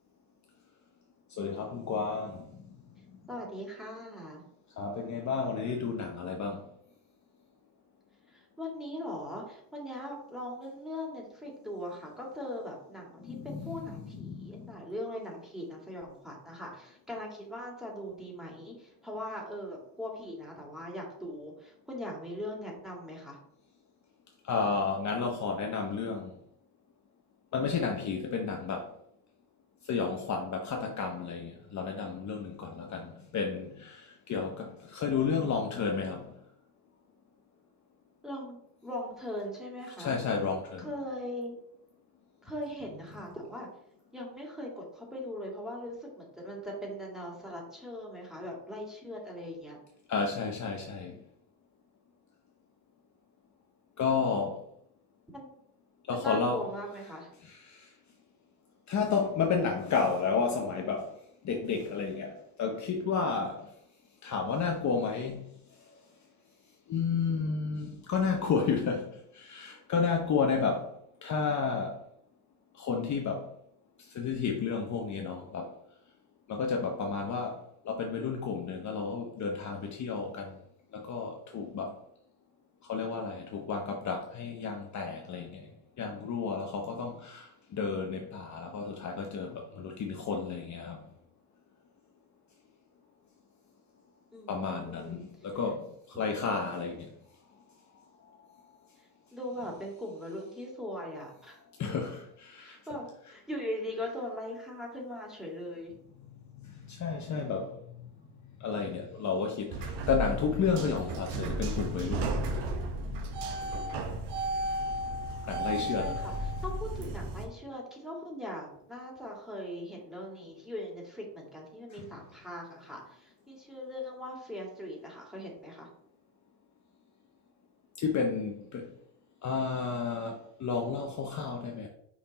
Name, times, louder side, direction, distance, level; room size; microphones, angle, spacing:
voice 1, 1.3-2.6 4.8-6.7 13.2-14.7 24.4-26.3 27.5-28.9 29.8-36.3 40.0-40.9 50.1-51.2 54.0-54.6 56.1-56.6 57.4-57.9 58.9-61.2 61.4-63.7 64.2-65.4 66.9-70.9 71.2-72.0 72.8-73.5 74.0-75.8 76.5-80.6 80.9-82.0 82.8-85.7 86.0-91.0 94.5-97.1 101.8-102.8 106.6-108.1 108.6-112.7 113.1-113.4 115.4-116.3 121.9-122.1 128.0-128.9 129.4-131.9, left 5 dB, 35° left, 1.0 m, -32 dB
voice 2, 3.3-4.4 8.3-23.4 38.2-40.1 40.8-41.6 42.4-43.7 44.1-49.8 55.3-55.5 56.1-57.3 94.3-95.2 99.3-101.6 102.6-105.9 115.7-116.3 116.6-125.9, left 1 dB, ahead, 2.5 m, -40 dB
sound 1, 109.7-117.4, right 1 dB, 55° right, 1.5 m, -34 dB
5.7 x 5.0 x 4.3 m
supercardioid pair, 110°, 48 cm